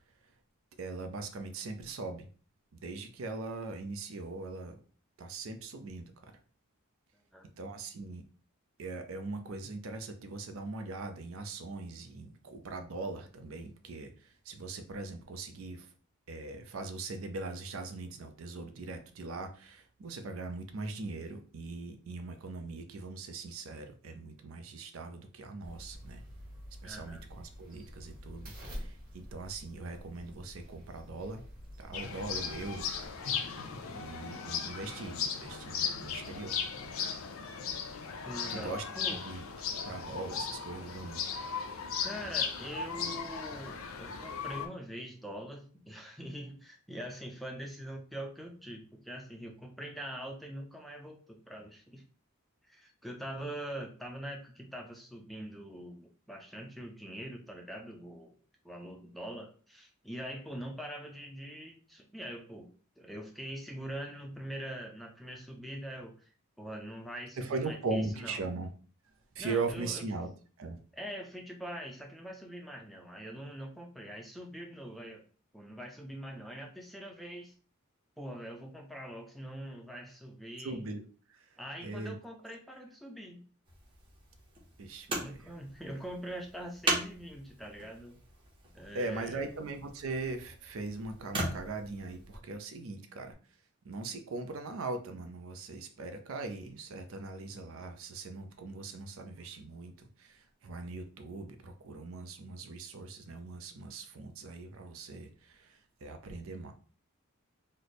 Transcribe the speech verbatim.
ela basicamente sempre sobe. Desde que ela iniciou, ela tá sempre subindo, cara. Então, assim, é, é uma coisa interessante de você dar uma olhada em ações e em comprar dólar também, porque se você, por exemplo, conseguir é, fazer o C D B lá nos Estados Unidos, né, o Tesouro Direto de lá, você vai ganhar muito mais dinheiro e em uma economia que, vamos ser sinceros, é muito mais estável do que a nossa, né? Especialmente com as políticas e tudo. Então, assim, eu recomendo você comprar dólar, tá? O dólar, o euro, e investir, investir no exterior. Tu gosta de comprar dólar, essas coisas? Cara, eu, eu comprei uma vez dólar e, e assim, foi a decisão pior que eu tive, porque assim, eu comprei na alta e nunca mais voltou pra mim. Porque eu tava, tava na época que tava subindo bastante o dinheiro, tá ligado? O, o valor do dólar. E aí, pô, não parava de, de subir. Aí eu, pô, eu fiquei segurando no primeira, na primeira subida, eu, porra, não vai Você foi subir no mais que isso, POM, que não. chama. Fear Não, of eu, eu, Missing Out. É. é, eu fui tipo, ah, isso aqui não vai subir mais não. Aí eu não, não comprei. Aí subiu de novo, aí eu, pô, não vai subir mais não. Aí a terceira vez, pô, eu vou comprar logo, senão vai subir. Subir. Aí quando eu É, comprei, parou de subir. Vixe, Eu, Maria. com- eu comprei, acho que tava seis e vinte, tá ligado? É, mas É, aí também você fez uma ca- uma cagadinha aí, porque é o seguinte, cara, não se compra na alta, mano. Você espera cair, certo? Analisa lá. Se você não, como você não sabe investir muito, vai no YouTube, procura umas, umas resources, né? Umas, umas fontes aí pra você é, aprender mais.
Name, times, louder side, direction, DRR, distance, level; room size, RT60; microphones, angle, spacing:
voice 1, 0.8-2.3 2.7-4.8 5.2-6.3 7.6-8.2 8.8-15.9 16.3-26.2 26.8-31.4 31.8-33.3 33.8-36.6 38.5-39.5 39.7-41.2 67.4-68.7 69.0-70.3 70.6-70.8 80.6-81.0 81.3-82.2 84.8-85.5 88.9-93.4 93.8-106.7, right 3 dB, 70° right, 7 dB, 0.5 m, -40 dB
sound 1, 25.6-33.1, equal, 40° right, 1.2 m, -48 dB
voice 2, 26.8-27.2 38.2-39.2 42.0-52.0 52.6-58.3 58.6-62.7 63.0-68.4 69.4-70.0 70.9-75.2 75.5-77.5 78.2-80.8 81.6-83.4 85.1-88.2 88.7-89.4, equal, ahead, 1 dB, 0.4 m, -43 dB
sound 2, 31.9-44.7, left 6 dB, 70° left, 0.5 m, -37 dB
sound 3, 83.6-92.4 93.3-93.4, right 2 dB, 25° right, 0.8 m, -39 dB
3.1 x 2.0 x 4.0 m, 0.40 s
head